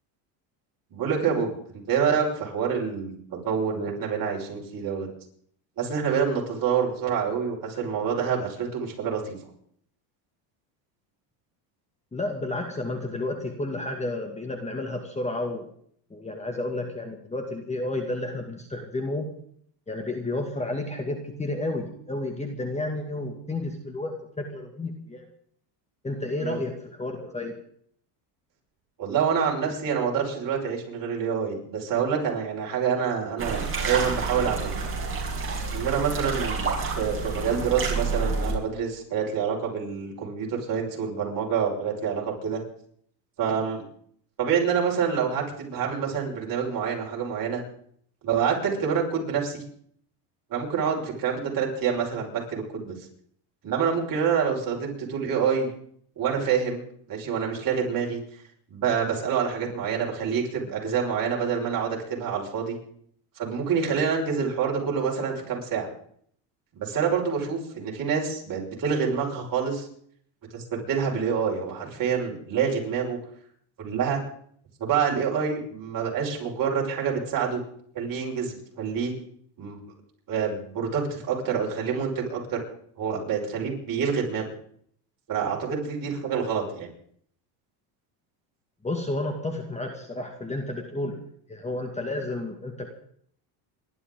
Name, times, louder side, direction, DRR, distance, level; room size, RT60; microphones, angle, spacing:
voice 1, 0.9-1.5 1.9-3.2 3.4-5.1 5.8-9.4 26.4-26.6 29.0-34.8 35.7-42.6 43.4-43.8 44.4-47.6 48.2-49.6 50.5-52.9 53.6-55.7 56.2-56.8 57.1-58.2 58.7-62.8 63.4-65.9 66.8-69.9 70.5-73.2 73.8-74.2 74.8-77.6 77.9-79.1 79.6-79.8 80.3-82.6 83.0-84.4 85.3-86.9, right 6 dB, 40° right, -1 dB, 5.9 m, -27 dB
voice 2, 12.1-15.7 16.1-19.3 19.9-25.2 26.0-27.5 88.8-91.2 91.5-92.9, left 2 dB, 15° left, 4 dB, 2.2 m, -31 dB
sound 1, 33.4-38.5, right 4 dB, 25° right, 6.3 m, -29 dB
28.5 x 12.0 x 3.9 m, 0.62 s
supercardioid pair, 115°, 49 cm